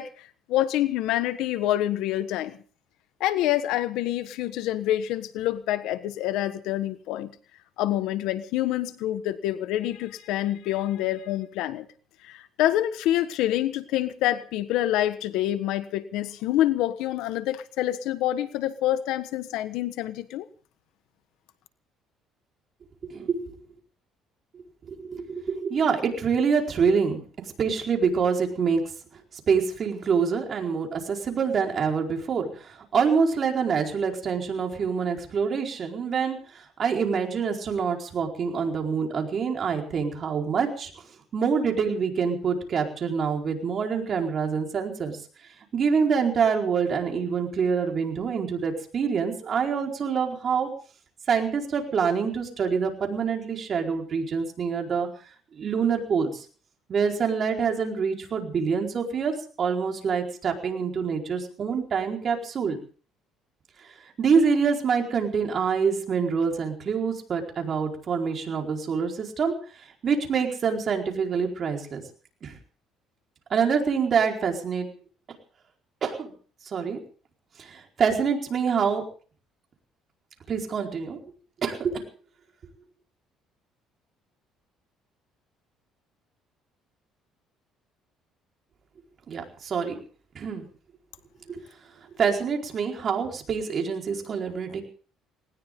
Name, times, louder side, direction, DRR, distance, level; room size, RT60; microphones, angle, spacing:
voice 1, 0.0-2.6 3.2-7.3 7.8-11.9 12.2-20.5, left 13 dB, 80° left, 12 dB, 1.4 m, -27 dB
voice 2, 23.1-23.5 24.5-24.6 24.9-27.2 27.6-28.8 29.5-40.9 41.3-45.2 45.7-50.7 51.3-55.1 55.5-56.4 56.9-62.8 63.8-63.9 64.2-69.5 70.0-72.0 72.4-72.5 73.5-74.9 76.0-76.3 76.7-77.0 77.6-79.0 80.5-81.2 81.6-82.0 89.3-90.0 90.3-90.6 91.5-91.6 92.2-94.8, right 6 dB, 40° right, 2 dB, 4.5 m, -26 dB
19.5 x 19.5 x 3.8 m, 0.41 s
cardioid pair, 125°, 0 cm